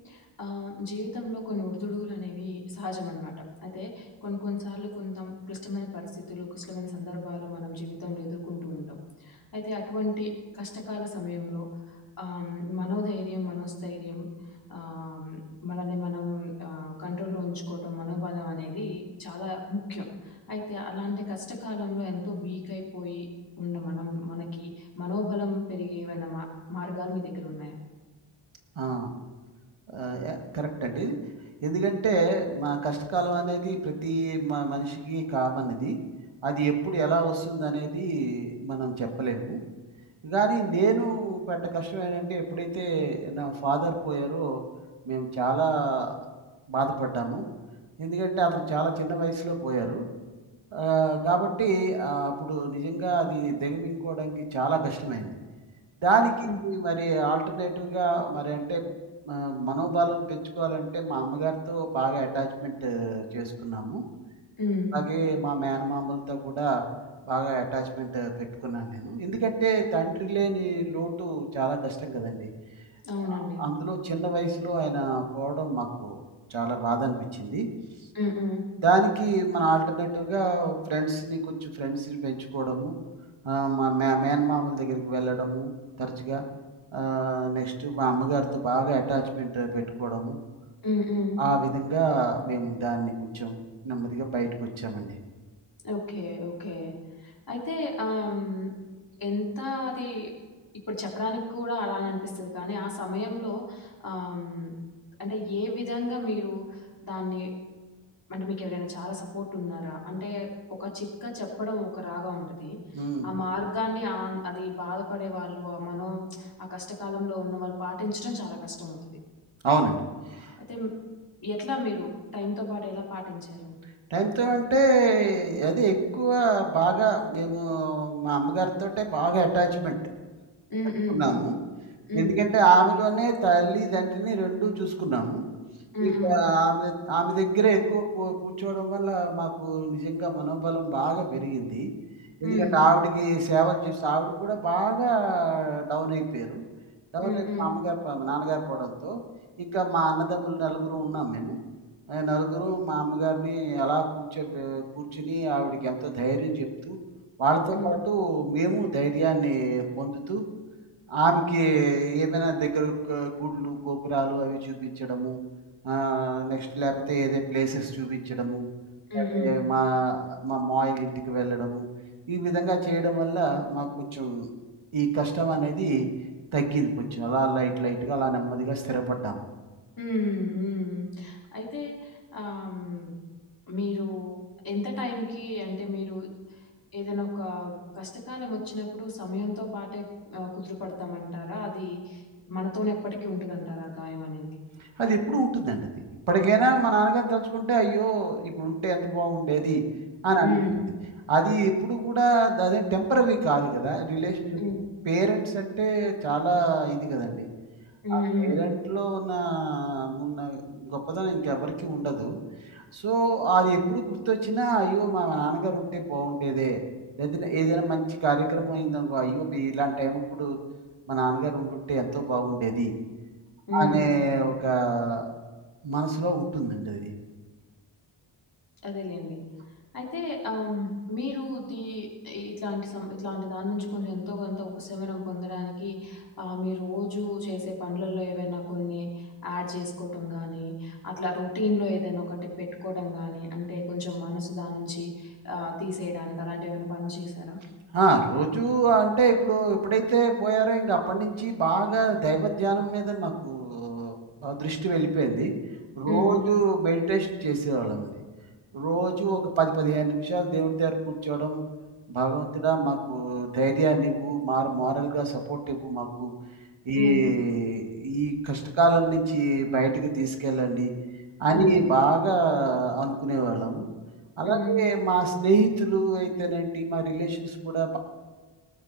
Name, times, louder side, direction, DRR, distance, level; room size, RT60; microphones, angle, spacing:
voice 1, 0.0-3.3 3.6-8.9 9.2-10.3 10.5-14.3 14.7-23.2 23.6-26.4 26.7-27.7 56.4-56.6 64.6-64.9 73.0-73.6 78.1-78.6 90.8-91.4 95.8-96.9 97.2-98.7 99.2-100.3 100.9-104.7 105.2-107.5 108.3-110.5 110.8-119.0 120.7-120.9 121.4-122.1 122.3-123.8 130.7-131.3 132.1-132.4 135.9-136.4 142.4-142.8 147.2-147.7 157.7-157.9 169.1-169.5 180.0-183.1 183.7-186.3 186.9-192.2 192.5-194.6 200.4-200.8 204.6-204.8 208.0-208.6 223.7-224.1 228.8-229.4 229.9-247.6 256.1-256.5 266.9-267.2 271.5-271.7 274.4-274.8, left 2 dB, 45° left, -2 dB, 3.2 m, -32 dB
voice 2, 28.8-29.1 29.9-31.2 31.6-36.0 36.4-39.6 40.2-44.6 45.1-46.3 46.7-47.4 48.0-50.0 50.7-55.3 56.0-58.9 59.3-64.0 64.9-66.8 67.3-68.3 68.6-72.5 73.3-76.2 76.5-77.7 78.8-83.0 83.4-85.7 86.0-86.4 86.9-90.4 91.4-93.6 93.8-95.2 112.9-113.3 119.6-120.0 120.3-120.5 124.1-130.0 131.1-131.6 132.1-135.4 136.0-141.9 142.4-146.6 147.1-149.2 149.6-151.6 152.1-157.0 157.4-160.4 161.1-165.4 165.8-168.7 169.2-171.9 172.3-174.5 174.9-176.1 176.5-179.4 195.0-199.8 200.2-200.5 201.3-204.6 205.1-207.5 208.1-212.4 212.7-216.8 217.2-220.6 221.1-222.9 223.7-225.3 225.8-227.1 247.9-255.5 256.0-258.1 258.7-261.6 262.1-266.3 266.9-270.9 271.4-273.9 274.4-278.0, right 3 dB, 70° right, 4 dB, 1.8 m, -26 dB
18.5 x 13.0 x 4.2 m, 1.3 s
wide cardioid pair, 80°, 49 cm